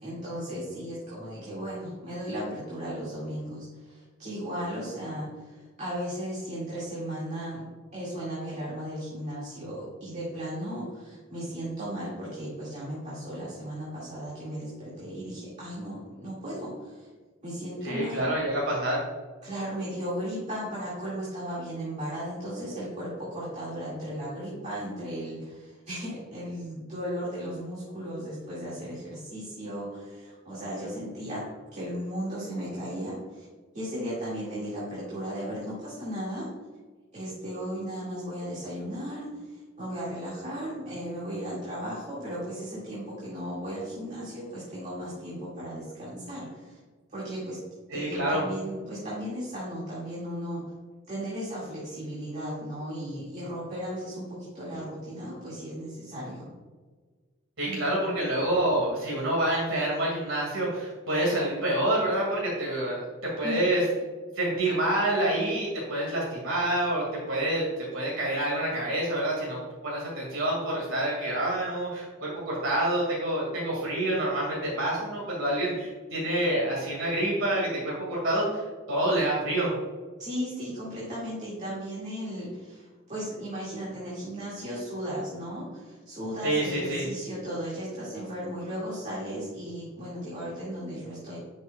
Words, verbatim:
Entonces, sí es como de que, bueno, me doy la apertura los domingos, que igual, o sea, a veces si entre semana, eh, suena mi alarma del gimnasio y de plano me siento mal porque, pues, ya me pasó la semana pasada que me desperté y dije: "Ay, no, no puedo, me siento Sí, mal". claro, llega a pasar. Claro, me dio gripa, para colmo estaba bien embarada, entonces el cuerpo cortado era entre la gripa, entre el el dolor de los músculos después de hacer ejercicio, o sea, yo sentía que el mundo se me caía. Y ese día también me di la apertura de: "A ver, no pasa nada, este, hoy nada más voy a desayunar, me voy a relajar, eh, me voy a ir al trabajo, pero, pues, ese tiempo que no voy al gimnasio, pues, tengo más tiempo para descansar". Porque, pues, creo Sí, que claro. también, pues, también es sano, también uno tener esa flexibilidad, ¿no? Y y romper a veces un poquito la rutina, pues sí es necesario. Sí, claro, porque luego si uno va enfermo al gimnasio puede salir peor, ¿verdad? Porque te te Ujú. puedes sentir mal ahí, te puedes lastimar o te puede te puede caer algo en la cabeza, ¿verdad? Si no pones atención por estar que: "Ah, no, cuerpo cortado, tengo tengo frío", normalmente pasa, ¿no? Cuando alguien tiene así una gripa, que tiene cuerpo cortado, todo le da frío. Sí, sí, completamente. Y también el pues, imagínate, en el gimnasio sudas, ¿no? Sudas, Sí, sí, sí. ejercicio, todo, ya estás enfermo, y luego sales y, bueno, te digo, ahorita en donde yo estoy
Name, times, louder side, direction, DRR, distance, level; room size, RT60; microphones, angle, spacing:
voice 1, 0.0-7.7 7.9-17.1 17.4-18.3 19.4-33.5 33.7-36.5 37.1-46.8 47.1-47.6 47.9-50.6 51.1-56.5 57.6-58.2 63.4-63.6 80.2-91.4, equal, 35° right, -8 dB, 2.0 m, -36 dB
voice 2, 17.8-19.0 47.9-48.4 57.6-63.8 64.4-67.7 67.9-78.5 78.9-79.7 86.4-87.1, right 1 dB, 80° right, -4 dB, 2.1 m, -27 dB
10.5 x 5.4 x 2.3 m, 1.4 s
head